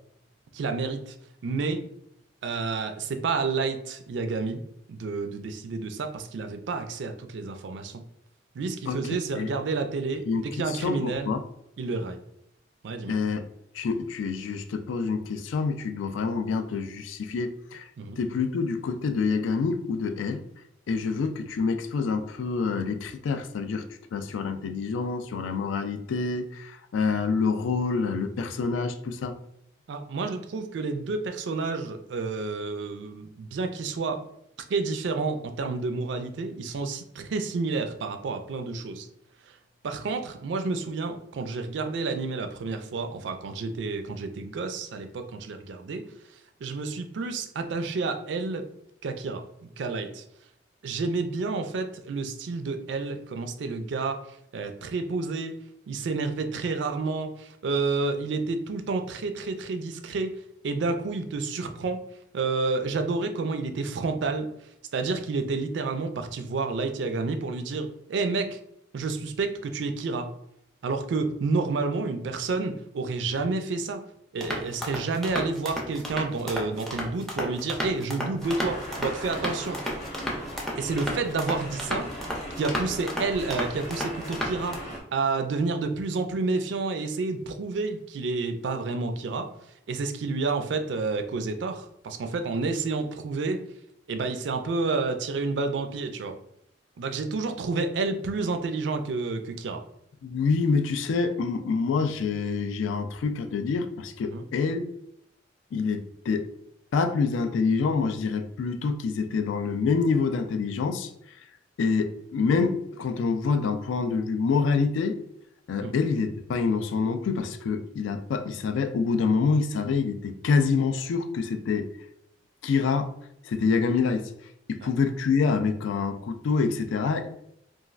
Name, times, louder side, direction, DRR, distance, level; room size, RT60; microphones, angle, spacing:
voice 1, 0.5-1.2 1.4-1.8 2.4-4.6 4.9-8.0 8.6-11.3 11.8-12.2 12.8-13.2 18.0-18.2 29.9-34.2 34.7-39.1 39.8-46.0 46.6-48.7 49.0-50.2 50.8-54.2 54.5-55.5 55.9-60.3 60.6-62.0 62.3-64.5 64.9-68.6 68.9-70.3 70.8-74.0 74.3-79.8 80.7-82.1 82.6-84.8 85.1-89.5 89.9-93.6 94.1-96.4 97.0-99.8 104.2-104.4 115.8-115.9 124.8-124.9, right 3 dB, 65° right, 7 dB, 0.3 m, -30 dB
voice 2, 10.3-11.4 13.1-13.4 13.7-17.9 18.2-20.4 20.9-23.8 24.1-29.4 100.2-104.8 105.7-106.5 106.9-111.1 111.8-115.2 115.7-121.9 122.6-123.1 123.4-124.3 124.7-127.3, left 5 dB, 80° left, 9 dB, 0.3 m, -26 dB
sound 1, 74.4-84.8, equal, ahead, 0.4 m, -33 dB
sound 2, 78.4-85.0, equal, 35° left, 0.8 m, -39 dB
3.0 x 2.3 x 2.4 m, 0.75 s
head